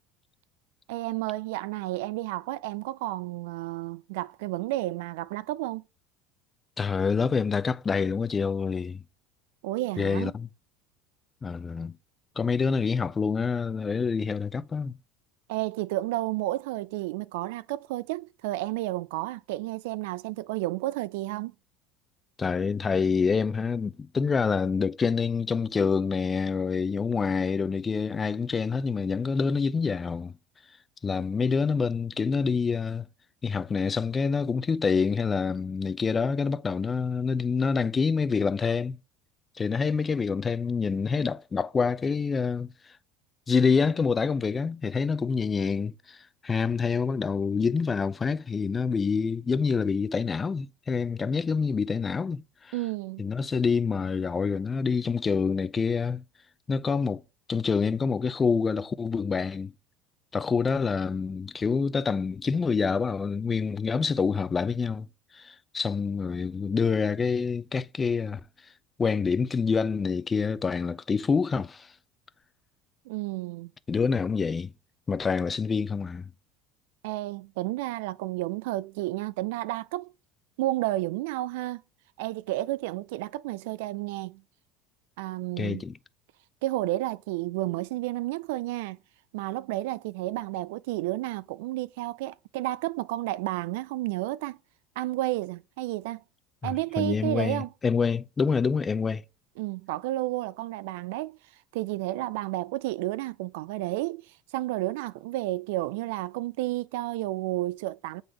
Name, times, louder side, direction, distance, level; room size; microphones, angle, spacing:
voice 1, 0.9-5.8 9.6-10.3 15.5-21.5 52.7-53.2 73.1-73.7 77.0-80.1 80.6-81.8 82.2-84.4 85.2-85.8 86.6-89.0 89.3-94.6 95.0-96.2 96.6-97.7 99.6-101.4 101.7-104.2 104.5-108.2, right 17 dB, 75° right, 0.3 m, -31 dB
voice 2, 6.8-9.0 10.0-10.5 11.4-11.9 12.4-14.9 22.4-30.3 31.0-33.0 33.4-39.0 39.6-42.7 43.5-46.2 46.4-52.7 53.2-56.2 56.7-57.2 57.5-59.7 60.3-65.1 65.3-68.4 69.0-71.9 73.9-74.7 75.1-76.3 85.6-85.9 96.6-99.2, left 5 dB, 25° left, 0.5 m, -27 dB
7.6 x 3.9 x 4.9 m
hypercardioid pair, 80°, 0 cm